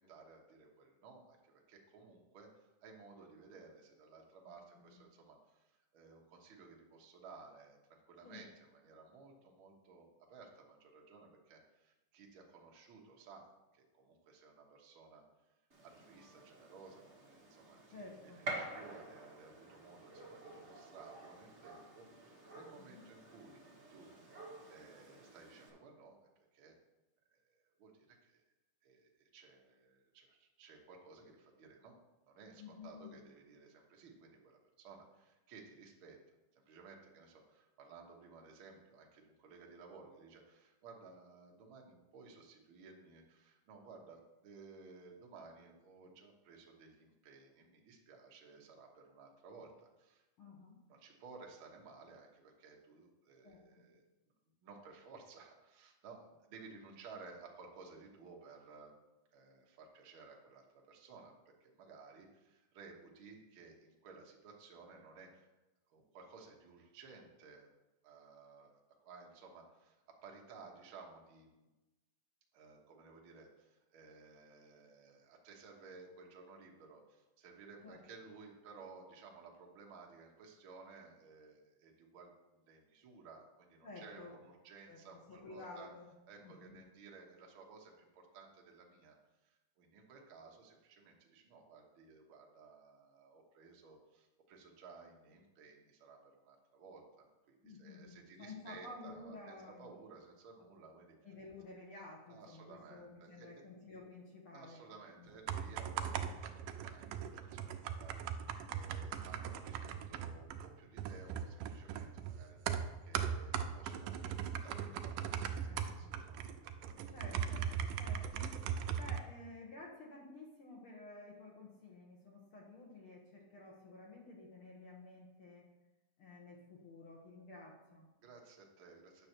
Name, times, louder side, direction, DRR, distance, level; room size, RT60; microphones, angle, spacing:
voice 1, 0.0-15.2 15.8-23.6 23.9-24.1 24.4-26.8 27.3-28.4 28.8-32.0 32.2-50.5 50.9-54.0 54.6-58.9 59.3-61.3 61.6-65.5 65.9-67.7 68.0-68.7 69.0-71.7 72.5-85.9 86.3-89.1 89.4-101.1 102.3-103.6 104.5-116.4 116.8-116.9 117.3-117.4 128.2-129.3, right 4 dB, 55° right, 0 dB, 1.6 m, -57 dB
Gunshot gunfire, 15.7-25.7, right 2 dB, 30° right, 1.3 m, -50 dB
voice 2, 17.9-18.5 22.7-23.1 32.6-33.2 50.4-50.8 53.4-53.9 77.8-78.0 83.8-84.3 84.8-86.8 97.6-99.9 101.1-104.9 105.2-105.3 105.6-105.8 114.7-115.0 115.6-116.1 117.1-118.6 118.9-125.7 126.2-128.1, left 2 dB, 55° left, -2 dB, 1.7 m, -53 dB
sound 1, 105.3-119.2, right 8 dB, 80° right, 2.1 m, -39 dB
9.6 x 6.1 x 4.5 m, 1.0 s
omnidirectional pair, 3.8 m